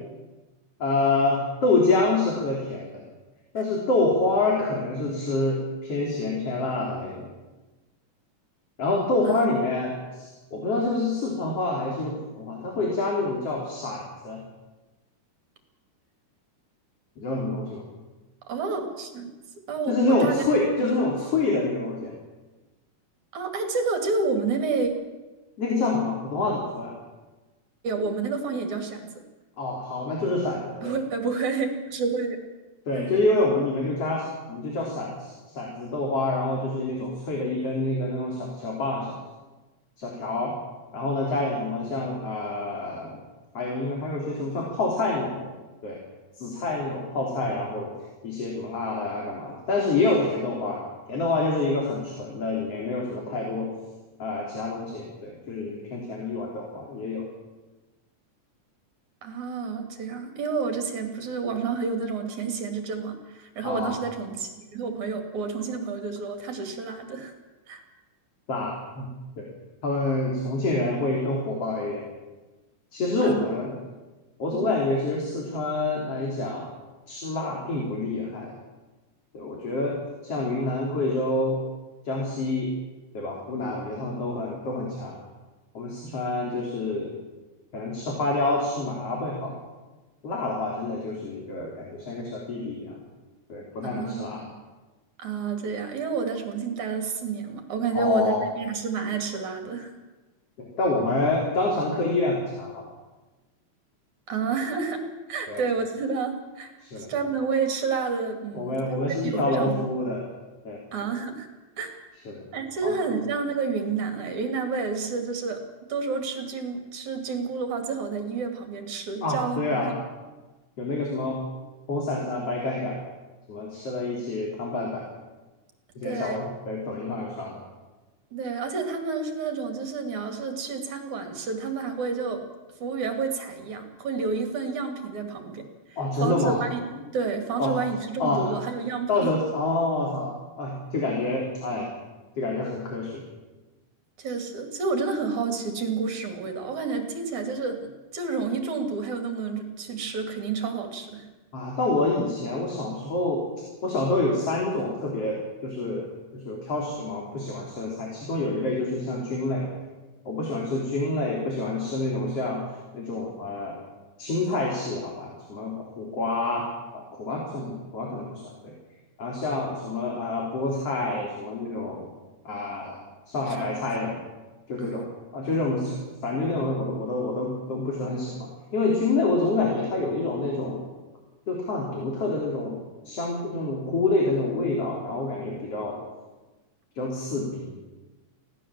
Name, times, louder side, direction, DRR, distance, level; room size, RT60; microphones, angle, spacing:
voice 1, 0.8-3.0 3.5-7.3 8.8-14.4 17.2-17.8 19.9-22.1 25.6-26.9 29.6-30.9 32.9-39.2 40.0-40.6 40.9-43.2 43.5-45.4 45.8-46.0 46.4-47.9 48.2-53.7 54.2-57.3 63.6-64.0 68.5-69.1 69.4-69.5 69.8-72.0 72.9-73.8 74.4-76.7 77.1-78.6 79.3-81.6 82.0-82.7 83.1-85.2 85.7-87.1 87.7-89.6 90.2-93.0 93.5-94.4 97.9-98.4 100.6-102.8 105.5-105.6 106.8-107.1 108.5-110.2 110.6-110.8 112.3-112.4 112.8-112.9 119.2-120.0 120.8-121.4 121.9-123.0 123.5-125.1 126.0-127.6 136.0-136.6 137.6-137.8 138.2-138.5 139.1-141.9 142.4-143.2 151.5-153.4 153.8-156.1 156.3-159.7 160.3-162.6 162.9-163.8 164.2-166.7 166.9-168.7 169.2-172.0 172.4-173.0 173.3-174.2 174.7-175.1 175.3-180.8 181.5-186.0 187.0-187.7, left 2 dB, 50° left, -1 dB, 4.4 m, -27 dB
voice 2, 18.5-19.3 19.7-20.4 20.8-20.9 23.3-24.9 27.8-29.1 30.8-32.4 32.9-33.2 59.2-67.3 67.7-67.8 73.2-73.4 74.5-74.7 93.8-94.6 95.2-100.0 104.3-105.0 105.3-108.9 109.2-109.8 110.1-110.2 110.9-111.5 111.8-112.0 112.5-115.6 115.9-119.9 126.0-126.4 128.3-132.4 132.8-139.3 144.2-147.8 148.1-151.3 173.5-173.8 174.1-174.2 174.8-175.1, right 5 dB, 70° right, 5 dB, 3.8 m, -30 dB
24.0 x 17.0 x 7.5 m, 1.2 s
omnidirectional pair, 3.6 m